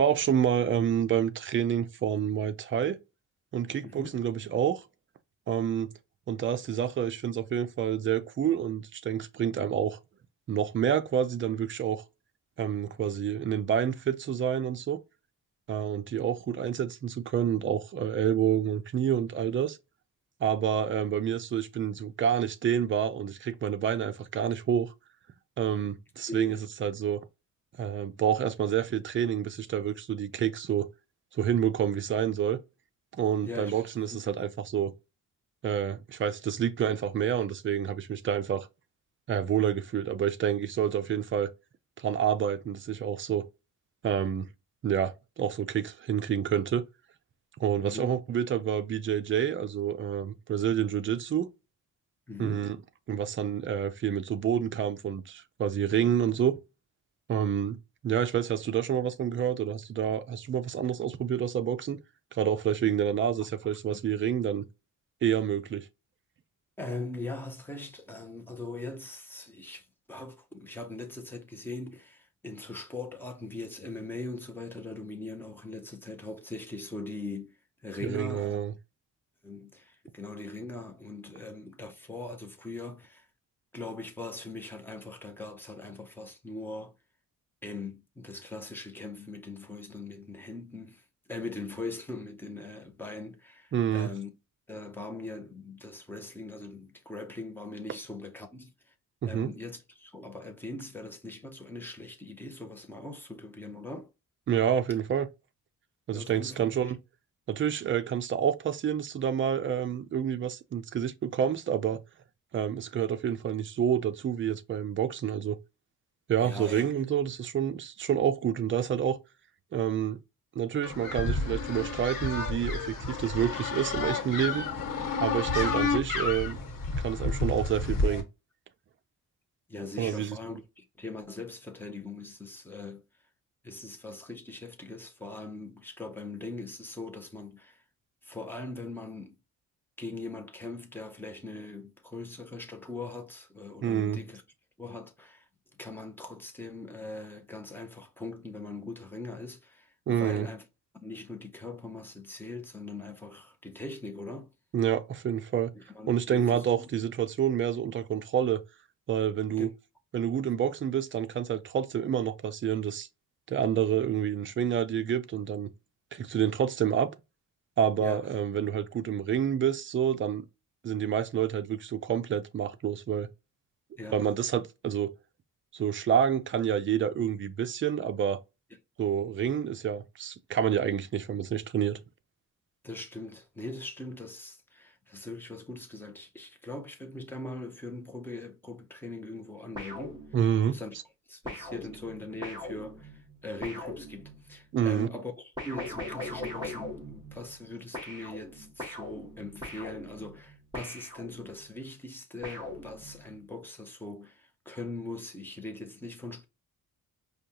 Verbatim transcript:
war auch schon mal ähm, beim Training von Muay Thai und Mhm. Kickboxen, glaube ich, auch. Ähm, und da ist die Sache, ich finde es auf jeden Fall sehr cool und ich denke, es bringt einem auch noch mehr quasi, dann wirklich auch ähm, quasi in den Beinen fit zu sein und so. Äh, und die auch gut einsetzen zu können und auch äh, Ellbogen und Knie und all das. Aber ähm, bei mir ist so, ich bin so gar nicht dehnbar und ich kriege meine Beine einfach gar nicht hoch. Ähm, deswegen ist es halt so, äh, brauche erstmal sehr viel Training, bis ich da wirklich so die Kicks so, so hinbekomme, wie es sein soll. Und Ja, beim ich, Boxen ist es halt einfach so, äh, ich weiß nicht, das liegt mir einfach mehr und deswegen habe ich mich da einfach äh, wohler gefühlt. Aber ich denke, ich sollte auf jeden Fall dran arbeiten, dass ich auch so, ähm, ja, auch so Kicks hinkriegen könnte. Und was ich auch mhm. mal probiert habe, war B J J, also ähm, Brazilian Jiu-Jitsu. Mhm. Mhm. Und was dann äh, viel mit so Bodenkampf und quasi Ringen und so. Ähm, ja, ich weiß, hast du da schon mal was von gehört oder hast du da, hast du mal was anderes ausprobiert außer Boxen? Gerade auch vielleicht wegen deiner Nase ist ja vielleicht sowas wie Ringen dann eher möglich. Ähm, ja, hast recht. Ähm, also jetzt, ich habe ich hab in letzter Zeit gesehen, in so Sportarten wie jetzt M M A und so weiter, da dominieren auch in letzter Zeit hauptsächlich so die Die Ringer, also Ringe, ähm, genau die Ringer. Und ähm, davor, also früher, glaube ich, war es für mich halt einfach, da gab es halt einfach fast nur ähm, das klassische Kämpfen mit den Fäusten und mit den Händen, äh, mit den Fäusten und mit den äh, Beinen. hm, Ähm, da war mir das Wrestling, also die Grappling war mir nicht so bekannt. Ähm, mhm. Jetzt so aber erwähnst, wäre das nicht mal so eine schlechte Idee, sowas mal auszuprobieren, oder? Ja, auf jeden Fall. Also Ja, ich denke, es kann grundsätzlich. schon, natürlich äh, kann es da auch passieren, dass du da mal ähm, irgendwie was ins Gesicht bekommst, aber ähm, es gehört auf jeden Fall nicht so dazu wie jetzt beim Boxen. Also ja, so Ja, ja. Ringen und so, das ist schon, das ist schon auch gut. Und da ist halt auch, ähm, natürlich, man kann sich vielleicht drüber streiten, wie effektiv das wirklich ist im echten Leben, aber ich denke an sich, äh, kann es einem schon auch sehr viel bringen. Ja, Oder sicher. wie Vor siehst allem Thema Selbstverteidigung ist es, äh, ist es was richtig Heftiges. Vor allem, ich glaube, beim Ring ist es so, dass man vor allem, wenn man gegen jemand kämpft, der vielleicht eine größere Statur hat, äh, oder eine hm, dickere Statur hat, kann man trotzdem äh, ganz einfach punkten, wenn man ein guter Ringer ist, weil hm, einfach nicht nur die Körpermasse zählt, sondern einfach die Technik, oder? ja, auf jeden Fall. Wie Und ich man denke, man hat auch versucht. die Situation mehr so unter Kontrolle, weil wenn du, wenn du gut im Boxen bist, dann kann es halt trotzdem immer noch passieren, dass der andere irgendwie einen Schwinger dir gibt und dann kriegst du den trotzdem ab. Ja, Aber ähm, wenn du halt gut im Ringen bist, so, dann sind die meisten Leute halt wirklich so komplett machtlos, weil, weil ja, man das hat, also so schlagen kann ja jeder irgendwie ein bisschen, aber ja, so Ringen ist ja, das kann man ja eigentlich nicht, wenn man es nicht trainiert. das stimmt. Nee, das stimmt. Das, das ist wirklich was Gutes gesagt. Ich glaube, ich, glaub, ich werde mich da mal für ein Probe, Probetraining irgendwo anmelden. Muss Mhm. dann schauen, was es hier denn so in der Nähe für äh, Ringclubs gibt. Ähm, Mhm. aber auch zum klassischen Boxen, was würdest du mir jetzt so empfehlen? Also, was ist denn so das Wichtigste, was ein Boxer so können muss? Ich rede jetzt nicht von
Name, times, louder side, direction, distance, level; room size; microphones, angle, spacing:
voice 1, 0.0-3.0 3.5-4.8 5.5-5.9 6.3-10.0 10.5-12.0 12.6-15.0 15.7-19.8 20.4-24.9 25.6-27.2 27.8-30.9 31.3-32.6 33.2-34.9 35.6-38.7 39.3-41.5 42.0-43.5 44.0-44.5 44.8-46.8 47.6-51.5 52.4-52.8 53.1-56.6 57.3-57.8 58.0-62.0 62.3-64.6 65.2-65.9 78.0-78.7 93.7-94.1 99.2-99.5 104.5-105.3 106.1-107.0 107.5-112.0 112.5-115.6 116.3-119.2 119.7-120.2 120.6-124.7 125.2-126.6 127.0-128.2 130.0-130.4 143.8-144.2 150.1-150.5 154.7-155.7 156.1-158.6 159.1-159.7 160.1-163.1 163.5-165.7 166.1-167.1 167.8-170.4 170.8-173.3 174.1-175.1 175.7-178.4 179.0-182.0 190.3-190.7 194.7-195.1, right 9 dB, 40° right, 0.4 m, -28 dB
voice 2, 26.3-26.6 33.4-33.8 47.8-48.2 52.3-52.7 63.9-64.0 66.8-77.5 77.8-78.6 79.4-83.3 83.7-86.9 87.6-91.0 91.3-94.3 94.7-98.7 99.2-104.1 106.1-106.9 116.4-116.9 129.7-133.0 133.6-137.8 138.2-139.3 140.0-144.4 144.8-145.5 145.8-150.6 151.0-154.5 155.7-156.9 159.6-159.7 168.0-168.3 174.0-174.2 182.8-190.2 190.7-191.0 191.3-206.5, left 2 dB, 5° left, 0.6 m, -41 dB
sound 1, 120.8-128.2, left 4 dB, 80° left, 1.3 m, -30 dB
sound 2, 189.8-190.8 191.5-194.6 195.6-197.7 197.9-201.7 202.4-203.4, left 1 dB, 15° right, 1.9 m, -41 dB
5.0 x 2.3 x 2.8 m
wide cardioid pair, 175°, 33 cm